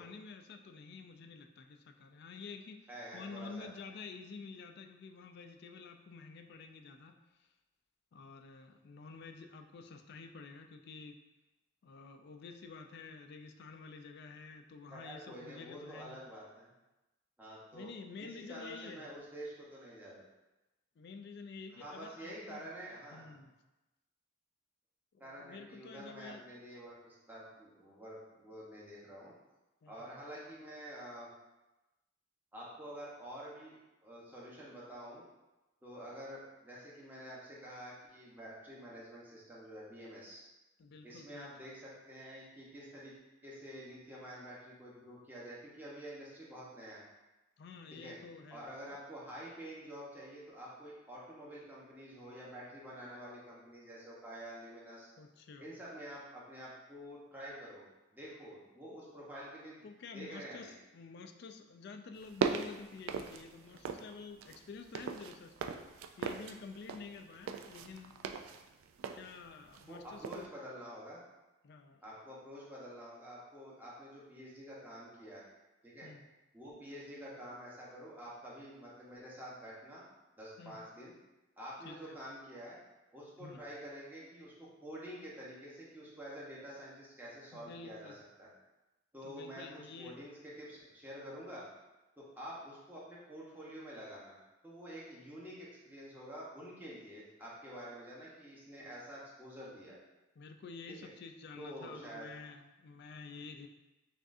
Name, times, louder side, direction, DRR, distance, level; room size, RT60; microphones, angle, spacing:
voice 1, 0.0-7.2 8.1-11.2 11.8-16.2 17.7-19.1 21.0-22.7 23.1-23.5 25.1-26.4 29.8-30.1 40.8-41.5 47.6-49.0 55.2-55.7 59.8-68.1 69.1-70.5 71.6-72.0 76.0-76.3 80.6-80.8 81.8-82.2 83.4-83.6 87.5-88.1 89.2-90.2 100.4-103.7, left 4 dB, 55° left, 6 dB, 0.3 m, -50 dB
voice 2, 2.9-3.8 14.9-16.7 17.4-17.9 18.2-20.2 21.8-23.3 25.2-29.3 29.9-31.3 32.5-33.7 34.0-35.2 35.8-40.4 41.0-43.2 43.4-47.0 47.9-48.2 48.5-55.1 55.6-57.8 58.1-59.8 60.1-60.7 69.9-71.2 72.0-75.4 75.8-76.1 76.5-80.0 80.4-81.1 81.6-82.8 83.1-88.5 89.1-89.7 90.0-91.7 92.2-94.4 94.6-100.0 101.6-102.3, equal, 10° right, -6 dB, 0.9 m, -48 dB
sound 1, 62.2-64.1 64.4-70.0 70.2-70.5, right 6 dB, 85° right, 0.3 m, -39 dB
5.9 x 2.5 x 2.5 m, 1.0 s
head